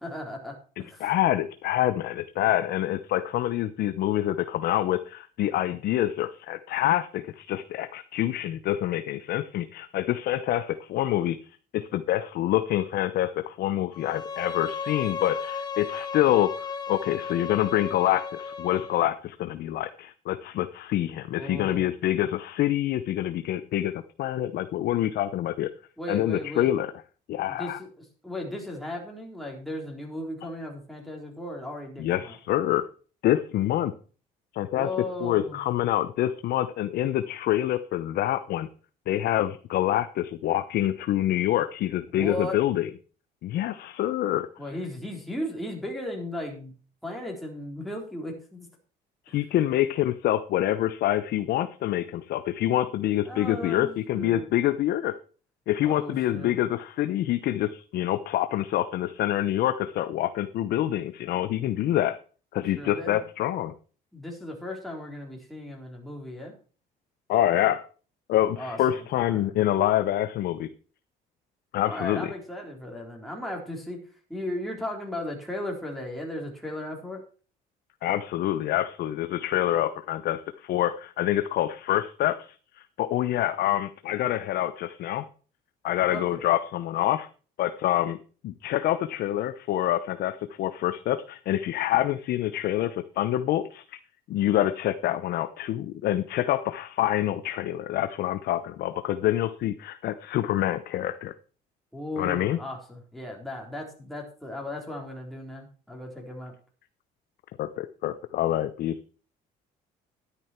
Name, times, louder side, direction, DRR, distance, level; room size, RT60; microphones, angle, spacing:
voice 1, 0.0-1.1 21.3-21.8 26.0-26.7 27.5-32.3 34.7-35.6 42.1-42.6 44.6-46.7 47.0-48.7 49.3-49.4 53.2-54.5 55.8-56.6 62.8-63.2 64.1-66.5 68.6-69.5 71.8-74.0 74.3-77.2 86.1-86.4 101.9-106.5, left 1 dB, ahead, -1 dB, 3.7 m, -36 dB
voice 2, 1.0-25.7 26.1-26.9 27.3-27.8 32.0-32.9 33.2-33.9 34.5-34.9 35.2-38.7 39.1-42.9 43.4-44.5 49.3-55.1 55.7-62.2 62.5-63.7 67.3-67.8 68.3-70.7 71.7-72.3 78.0-85.3 85.8-87.3 87.6-94.0 94.3-101.3 102.2-102.6 107.6-109.0, left 13 dB, 70° left, 10 dB, 0.7 m, -26 dB
Bowed string instrument, 13.9-19.1, left 5 dB, 25° left, 1.5 m, -35 dB
11.0 x 9.8 x 4.4 m, 0.38 s
cardioid pair, 110°, 17 cm